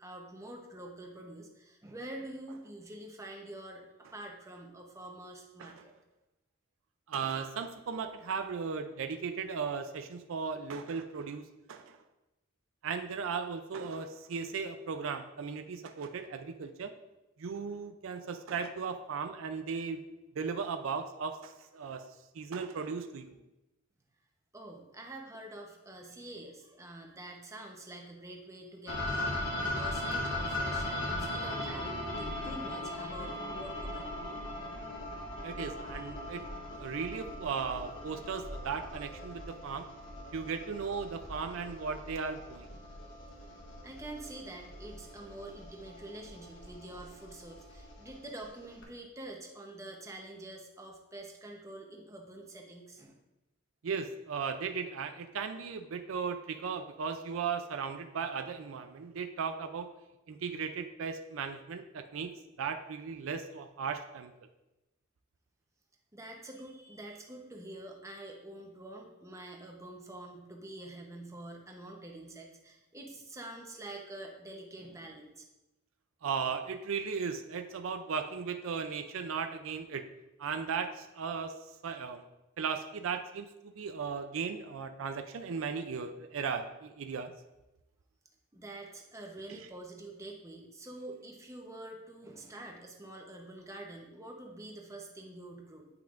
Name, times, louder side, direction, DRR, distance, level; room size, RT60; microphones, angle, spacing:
voice 1, 0.0-3.8 4.1-5.9 24.5-34.1 43.8-53.1 66.1-75.4 88.5-95.9, right 1 dB, 15° right, 1 dB, 0.9 m, -46 dB
voice 2, 7.1-12.0 12.8-16.9 17.4-20.0 20.4-22.0 22.4-23.4 35.4-36.4 36.7-39.9 40.3-42.7 53.8-59.9 60.3-62.3 62.6-64.3 76.2-80.0 80.4-81.5 81.8-82.2 82.6-87.3 89.5-89.6, right 5 dB, 70° right, 7 dB, 0.4 m, -36 dB
sound 1, 28.9-48.8, left 1 dB, 65° left, 1.2 m, -39 dB
8.9 x 5.8 x 2.5 m, 0.99 s
head